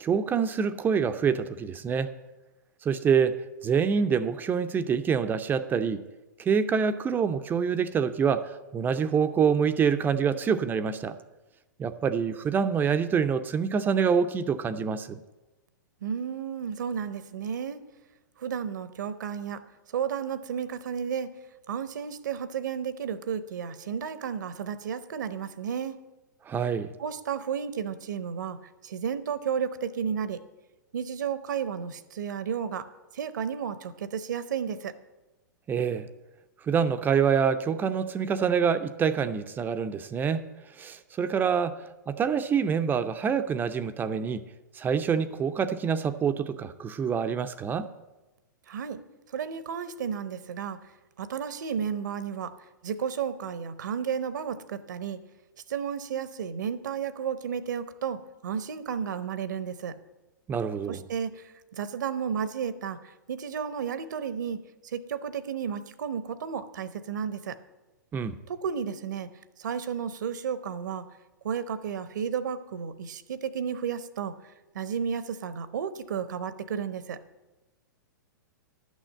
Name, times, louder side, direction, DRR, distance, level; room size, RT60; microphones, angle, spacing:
voice 1, 0.0-2.1 2.8-3.4 3.6-6.0 6.4-11.2 11.8-15.2 26.5-26.9 35.7-36.1 36.7-40.4 40.8-41.8 42.1-44.4 44.8-47.9 60.5-61.0 68.1-68.4, right 6 dB, 20° right, 11 dB, 0.5 m, -26 dB
voice 2, 16.0-17.8 18.4-19.6 19.9-21.3 21.7-26.0 27.0-28.6 28.8-30.4 30.9-34.9 48.7-49.0 49.3-50.9 51.2-52.6 52.8-55.2 55.7-59.9 60.9-67.6 68.5-69.3 69.6-71.0 71.4-74.3 74.7-77.2, right 7 dB, 65° right, 14 dB, 0.8 m, -32 dB
11.0 x 6.4 x 7.6 m, 1.1 s
hypercardioid pair, 110°, 11 cm